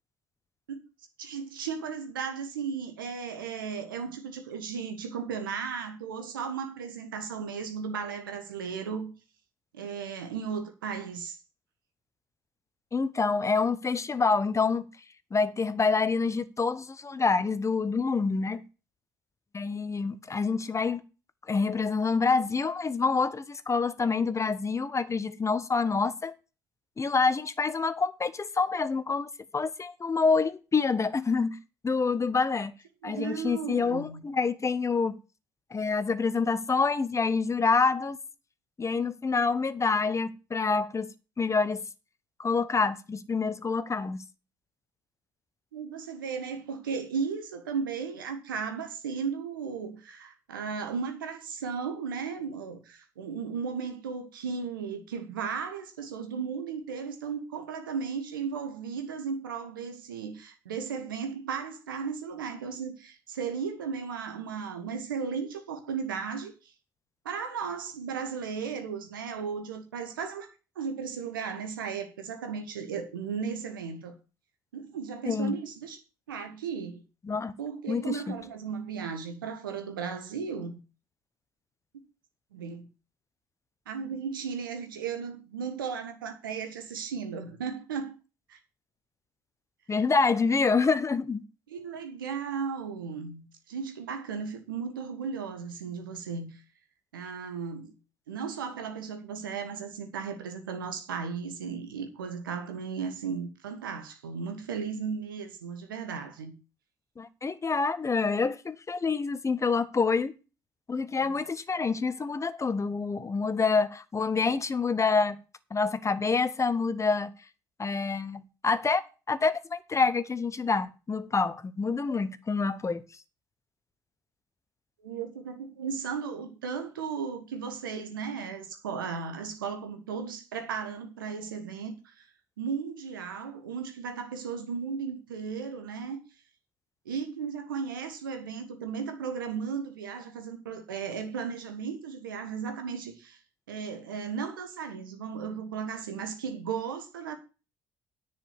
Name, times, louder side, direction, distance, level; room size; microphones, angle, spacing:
voice 1, 1.2-9.1 9.7-11.4 33.0-34.2 45.7-66.7 67.2-70.5 70.7-74.1 74.7-76.0 76.3-77.0 77.6-80.8 82.5-82.9 83.9-88.1 88.5-88.6 91.7-96.6 97.1-97.9 98.3-106.5 111.2-111.4 125.0-132.3 132.6-136.2 137.0-143.4 143.7-147.4, right 6 dB, 80° right, 1.4 m, -35 dB
voice 2, 12.9-14.9 15.3-18.6 19.5-21.0 21.5-26.4 27.0-31.6 31.8-32.7 33.0-35.2 35.7-38.2 38.8-41.1 41.4-41.8 42.4-44.2 75.3-75.5 77.2-77.5 77.9-78.4 89.9-91.4 107.2-110.3 110.9-115.4 115.7-117.3 117.8-119.0 119.3-123.0, left 4 dB, 25° left, 1.0 m, -27 dB
10.0 x 5.0 x 8.1 m
figure-of-eight pair, 50°, 11 cm